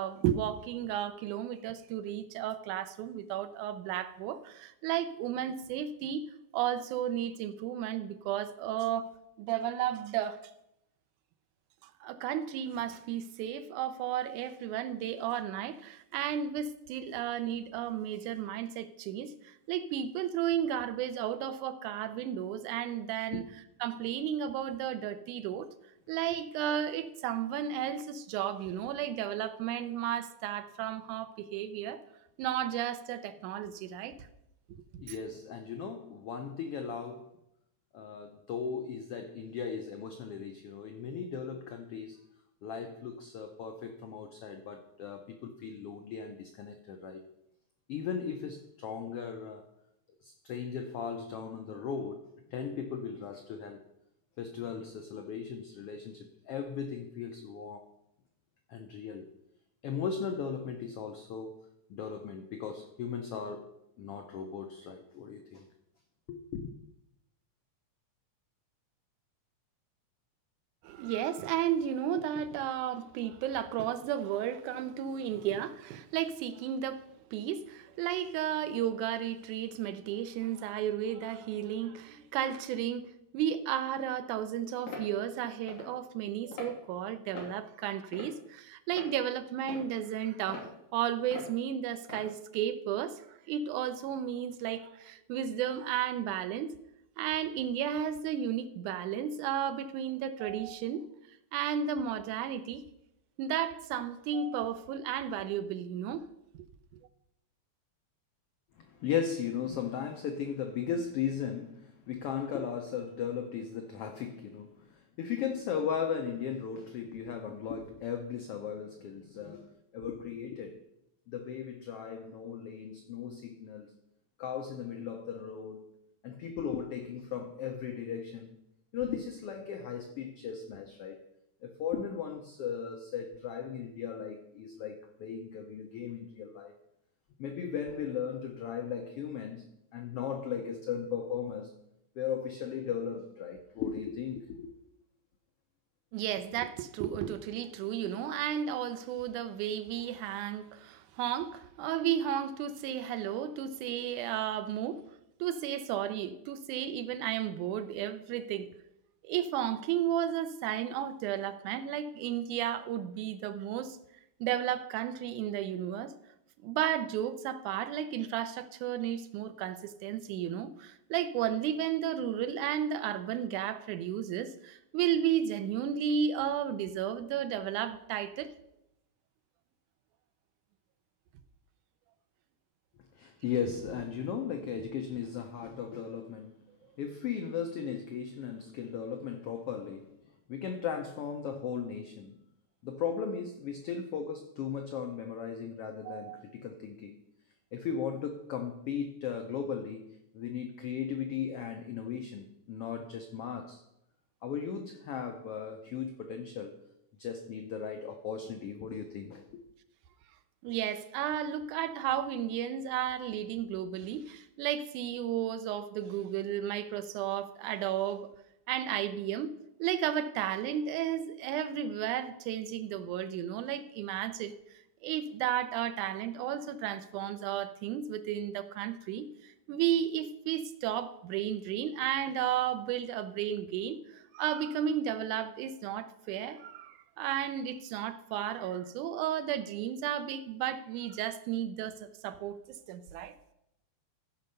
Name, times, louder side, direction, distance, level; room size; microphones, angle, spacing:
voice 1, 0.0-6.2 6.5-9.1 9.4-10.4 11.8-23.5 23.8-25.7 26.1-32.0 32.4-34.2 34.9-35.0 70.8-90.7 90.9-96.8 97.2-101.1 101.5-102.8 103.4-106.3 146.1-155.0 155.4-158.7 159.2-164.0 164.4-166.1 166.6-178.5 196.1-196.4 210.6-218.3 218.7-219.5 219.8-224.5 225.0-243.3, right 10 dB, 80° right, 2.2 m, -33 dB
voice 2, 35.0-37.3 37.9-42.2 42.6-47.2 47.9-49.6 50.2-53.8 54.4-57.8 58.7-59.3 59.8-61.6 61.9-63.7 64.0-65.7 66.3-66.7 108.8-120.8 121.3-123.9 124.4-125.9 126.2-128.5 128.9-131.2 131.6-136.7 137.4-141.7 142.2-144.7 183.1-186.6 187.0-192.4 192.8-197.2 197.7-203.8 204.4-206.8 207.2-209.6, left 7 dB, 75° left, 1.4 m, -37 dB
sound 1, 84.9-85.1 85.7-85.9 86.5-86.7 87.3-87.6 88.1-88.5 88.9-89.1 89.7-89.9 90.5-90.7 91.3-91.5 92.1-92.3, left 3 dB, 50° left, 3.6 m, -41 dB
15.0 x 5.3 x 6.7 m
omnidirectional pair, 3.6 m